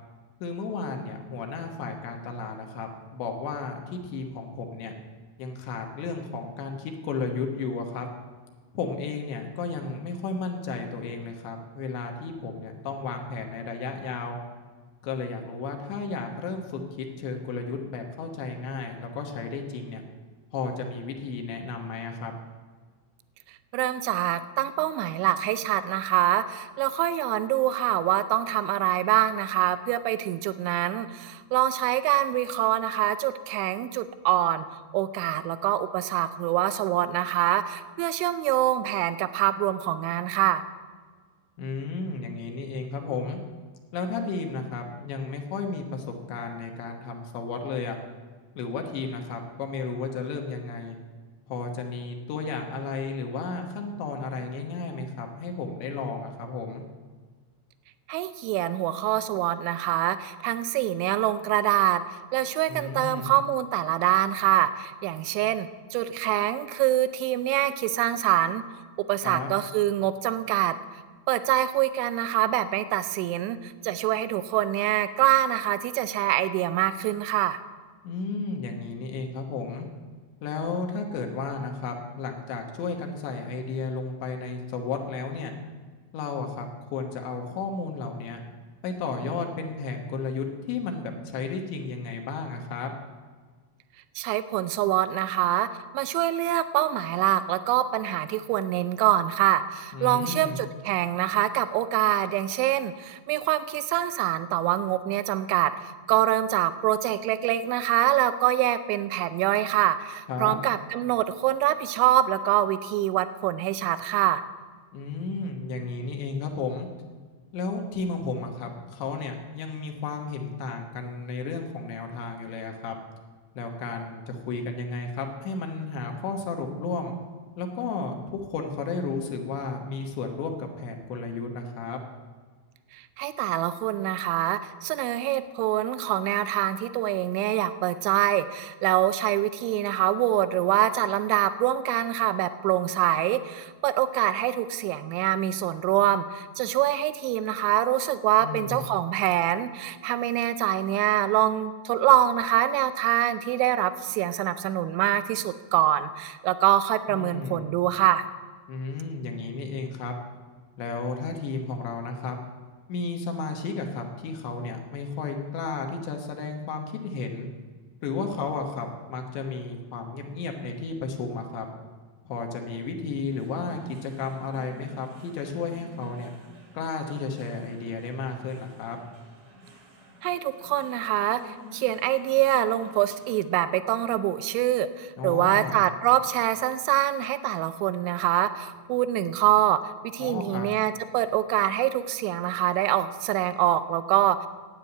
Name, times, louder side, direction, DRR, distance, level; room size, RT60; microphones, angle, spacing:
voice 1, 0.4-4.9 5.4-8.1 8.7-14.4 15.0-20.0 20.5-22.3 41.6-43.4 43.9-48.0 48.6-51.0 51.5-56.8 62.7-63.3 69.2-69.5 78.0-79.9 80.4-85.5 86.1-88.4 88.8-92.9 99.9-100.6 110.3-110.6 114.9-116.9 117.5-123.0 123.6-127.2 127.6-132.0 148.4-148.9 157.1-157.7 158.7-160.2 160.8-162.4 162.9-167.5 168.0-171.7 172.3-176.3 176.7-179.0 185.2-185.9 190.2-190.7, left 4 dB, 75° left, 3 dB, 3.3 m, -33 dB
voice 2, 23.7-34.7 34.9-40.6 58.1-68.6 69.1-70.7 71.3-77.6 94.2-95.7 95.9-114.4 132.9-158.2 180.2-194.5, right 13 dB, 85° right, 13 dB, 3.0 m, -25 dB
sound 1, 173.3-183.5, left 1 dB, 50° right, 1.9 m, -50 dB
9.9 x 9.0 x 7.9 m, 1.5 s
omnidirectional pair, 5.3 m